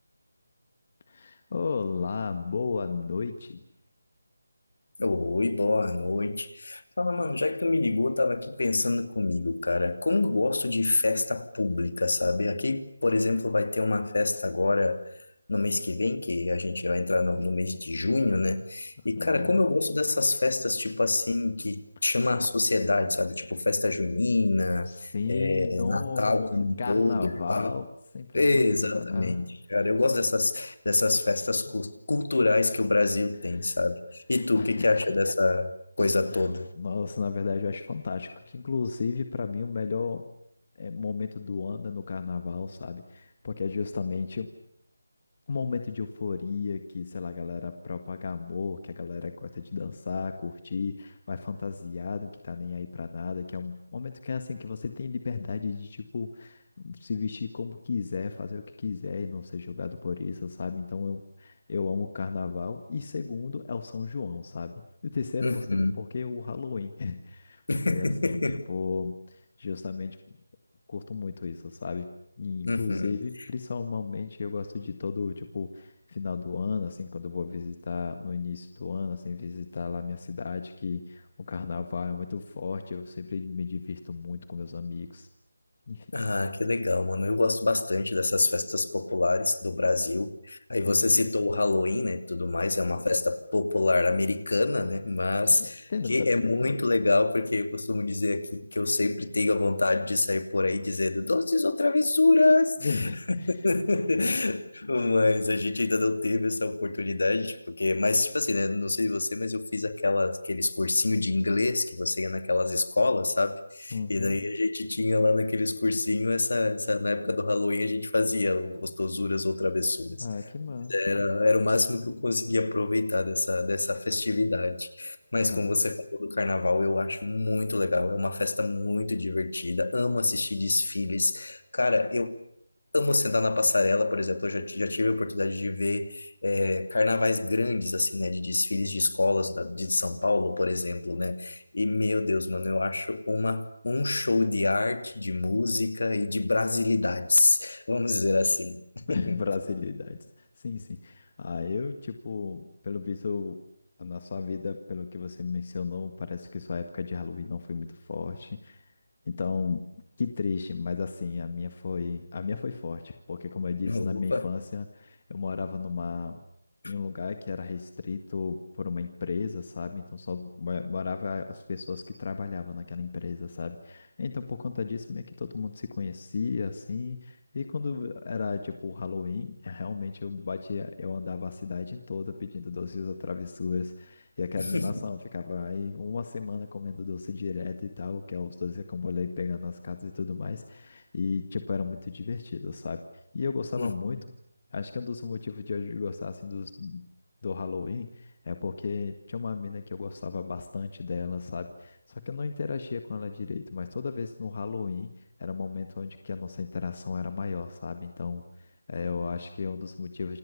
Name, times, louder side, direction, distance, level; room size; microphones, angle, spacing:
voice 1, 1.1-3.6 19.2-19.6 24.9-26.5 26.8-27.9 28.1-28.6 28.9-29.4 33.6-33.7 34.5-35.1 36.3-36.4 36.8-40.3 40.8-44.5 45.5-64.7 65.0-65.7 66.0-68.4 68.7-70.2 70.9-72.1 72.4-85.3 85.9-86.1 90.8-91.1 95.5-96.8 102.8-103.5 104.2-104.3 113.9-114.4 120.2-120.9 125.5-125.6 149.1-153.6 154.0-158.8 159.3-159.9 160.2-166.4 166.8-193.0 193.3-194.2 194.7-197.0 197.4-205.1 205.4-210.4, left 5 dB, 45° left, 1.8 m, -33 dB
voice 2, 5.0-15.0 15.5-27.7 28.3-35.7 36.0-36.7 65.4-66.0 67.7-68.6 72.6-73.2 86.1-120.3 120.9-132.4 132.9-149.4 163.9-164.5 184.6-185.0 193.8-194.2, left 3 dB, 65° left, 2.7 m, -26 dB
28.5 x 26.0 x 7.0 m
figure-of-eight pair, 160°, 0 cm